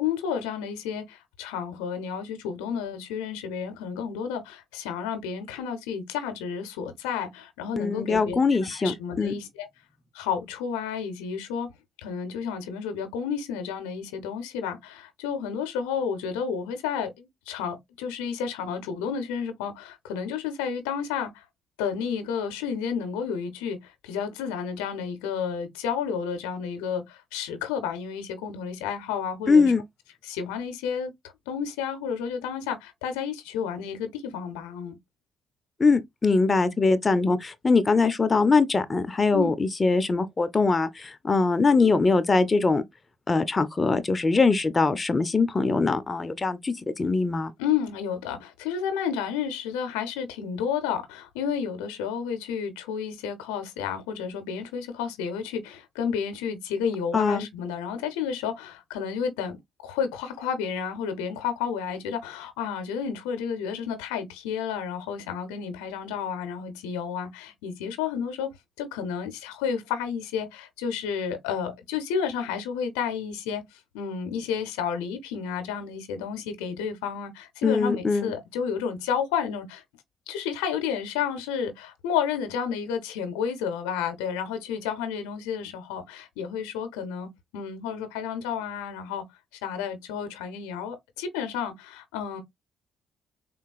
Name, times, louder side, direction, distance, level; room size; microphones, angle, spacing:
voice 1, 0.0-9.7 10.1-11.7 12.0-21.4 21.8-29.7 30.2-31.1 31.5-35.0 39.3-39.5 47.6-59.6 59.8-68.5 68.8-79.8 80.3-89.2 89.6-92.4, left 7 dB, 85° left, 0.6 m, -31 dB
voice 2, 7.8-9.4 29.5-29.8 35.8-42.8 43.3-47.5 57.1-57.5 77.6-78.3, left 4 dB, 35° left, 0.5 m, -22 dB
3.9 x 2.2 x 2.2 m
hypercardioid pair, 50°, 0 cm